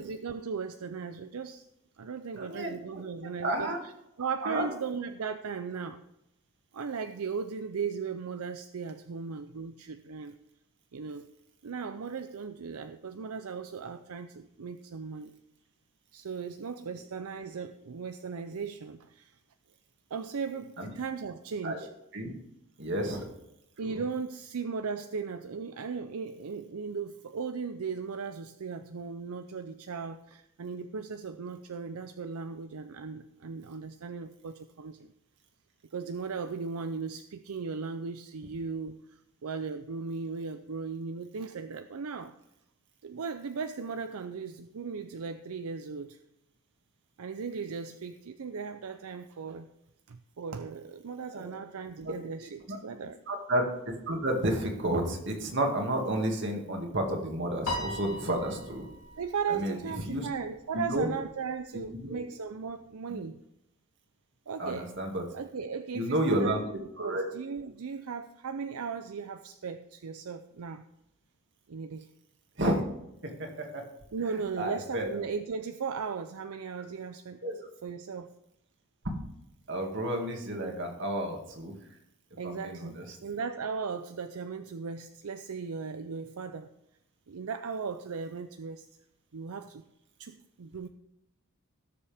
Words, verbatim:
we come to westernize, we just I don't think we're trying to go to westernize because Uh-huh. our parents Uh-huh. don't have that time now. Unlike the olden days where mothers stay at home and grow children, you know, now mothers don't do that because mothers are also out trying to make some money. So it's not westernize westernization. I'll say every, I the mean, times have I changed. agree. Yes. You True. don't see mothers staying at home. I know in, in, in the f- olden days, mothers would stay at home, nurture the child, and in the process of nurturing, that's where language and, and, and understanding of culture comes in. Because the mother will be the one, you know, speaking your language to you while you're grooming, when you're growing, you know, things like that. But now, the, what the best the mother can do is groom you to like three years old, and it's English they speak. Do you think they have that time for for mothers are now trying to get their shit together? That it's not that difficult. It's not. I'm not only saying on the part of the mothers, also the fathers too. The I fathers to mean, try if to you parent. you Fathers are now know trying if to you make some more money. I Okay. understand, but Okay, okay. you If you know stay your at language, home, first, do correct? you do you have how many hours do you have spare to yourself now in a day? No, no, no. I Let's start in, bet. in twenty-four hours. How many hours do you have spent for yourself? I'll probably say like an hour or two, if I'm being Exactly. In honest. that hour or two that you're meant to rest, let's say you're you're a father. In that hour or two that you're meant to rest, you have to chook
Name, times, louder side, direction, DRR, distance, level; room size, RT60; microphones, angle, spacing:
voice 1, 0.0-1.6 2.0-3.9 4.2-6.0 6.7-10.3 10.9-11.2 11.6-15.3 16.1-19.3 20.1-21.9 23.8-35.1 35.9-39.0 39.4-42.3 43.0-46.2 47.2-49.7 50.1-53.2 59.2-63.4 64.5-64.9 65.3-66.6 67.0-70.8 71.7-72.1 74.1-77.4 77.8-78.3 82.4-86.7 87.3-88.9 89.3-89.8 90.2-90.9, right 5 dB, 75° right, 9 dB, 0.5 m, -37 dB
voice 2, 2.4-3.0 3.4-3.8 4.4-4.7 20.8-20.9 21.6-21.8 22.1-22.3 22.8-23.2 51.3-51.6 52.0-52.1 52.4-52.8 53.3-53.6 54.1-58.9 59.5-59.8 60.1-60.3 60.7-61.1 61.9-62.2 63.1-63.2 64.6-65.3 65.9-66.6 67.0-67.2 72.6-72.8 73.2-73.8 74.3-75.2 77.4-77.5 79.0-79.1 79.7-81.7 82.4-83.0, right 1 dB, 55° right, 2 dB, 2.1 m, -31 dB
Piano, 57.7-60.2, left 1 dB, 90° left, 2.3 m, -38 dB
17.5 x 7.0 x 3.5 m, 0.85 s
head